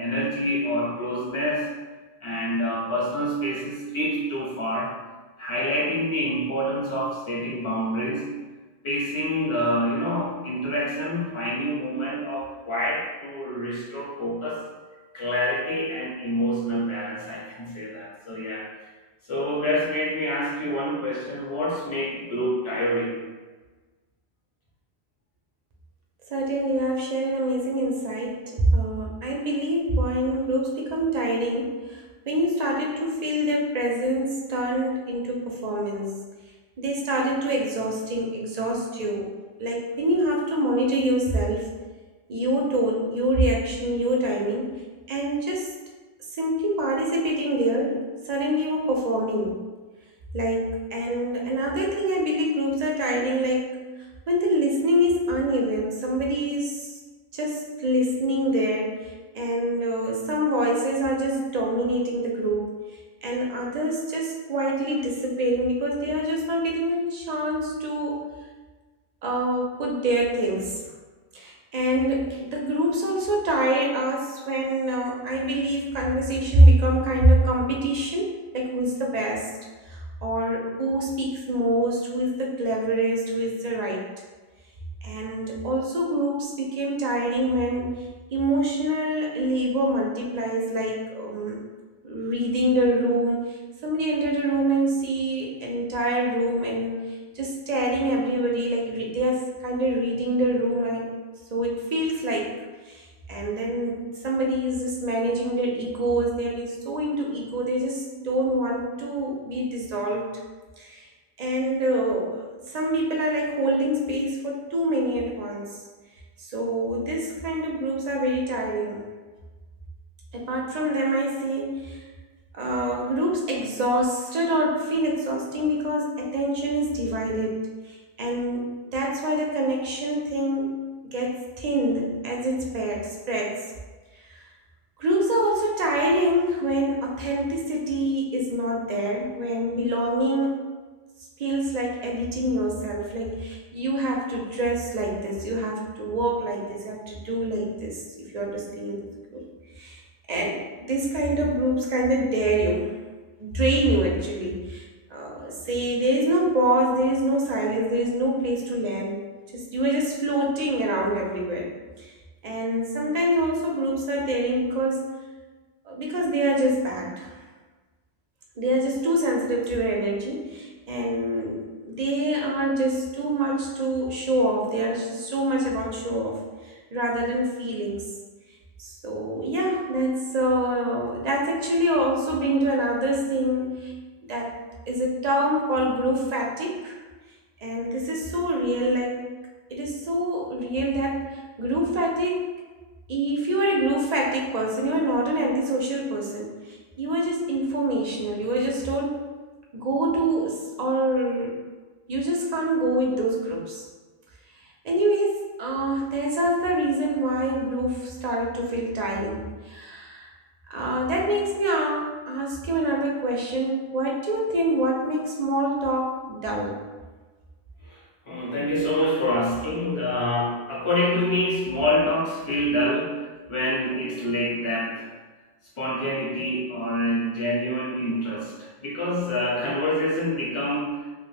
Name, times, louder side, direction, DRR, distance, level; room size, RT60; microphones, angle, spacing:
voice 1, 0.0-1.7 2.2-4.9 5.4-8.3 8.8-14.6 15.1-18.7 19.3-23.2 217.8-225.1 225.8-230.9, equal, 35° left, -4 dB, 0.6 m, -27 dB
voice 2, 26.3-28.4 28.7-36.1 36.8-39.3 39.6-41.7 42.3-44.7 45.1-45.7 46.3-49.6 50.3-53.8 54.3-56.9 57.3-62.8 63.2-68.2 69.2-70.9 71.3-79.5 79.9-84.1 85.0-87.9 88.3-91.6 92.0-97.0 97.3-101.1 101.5-102.5 102.9-104.0 104.2-110.3 110.8-111.1 111.4-115.8 116.4-119.0 120.3-122.0 122.5-127.6 127.9-133.6 134.3-134.4 135.0-140.5 141.4-149.4 149.8-150.0 150.3-153.0 153.4-154.8 155.1-159.2 159.5-162.1 162.4-165.1 165.9-167.3 168.6-176.4 176.7-178.1 178.8-183.9 184.3-184.5 184.9-187.0 187.6-189.2 189.7-192.6 193.1-199.2 199.7-201.5 202.1-203.9 204.8-210.3 210.7-216.8, right 1 dB, 55° right, -1 dB, 0.5 m, -25 dB
2.6 x 2.1 x 3.2 m, 1.3 s
omnidirectional pair, 1.1 m